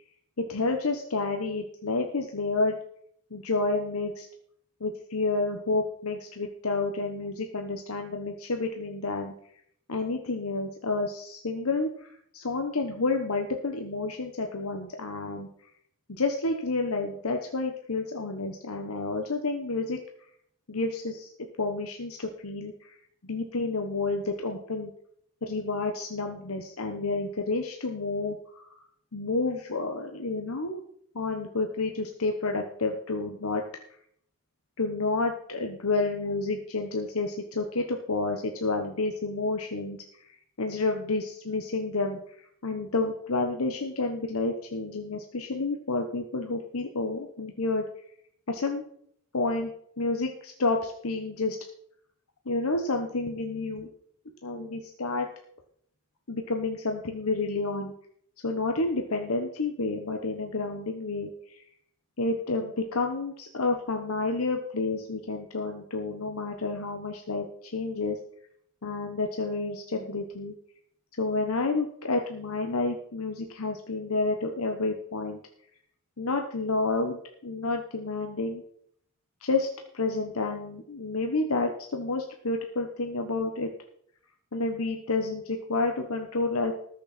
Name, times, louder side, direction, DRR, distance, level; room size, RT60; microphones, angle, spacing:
voice 1, 0.4-2.8 3.3-4.3 4.8-9.3 9.9-15.5 16.1-20.0 20.7-21.3 21.6-22.9 23.2-24.9 25.4-28.7 29.1-30.8 31.1-33.6 34.8-40.3 40.6-47.9 48.5-48.8 49.3-49.7 50.0-51.6 52.5-53.9 54.4-55.3 56.3-57.9 58.4-61.6 62.2-68.2 68.8-70.5 71.2-75.4 76.2-78.6 79.4-79.7 79.9-83.7 84.5-86.7, left 3 dB, 80° left, 4 dB, 1.1 m, -30 dB
19.5 x 6.6 x 4.2 m, 0.66 s
head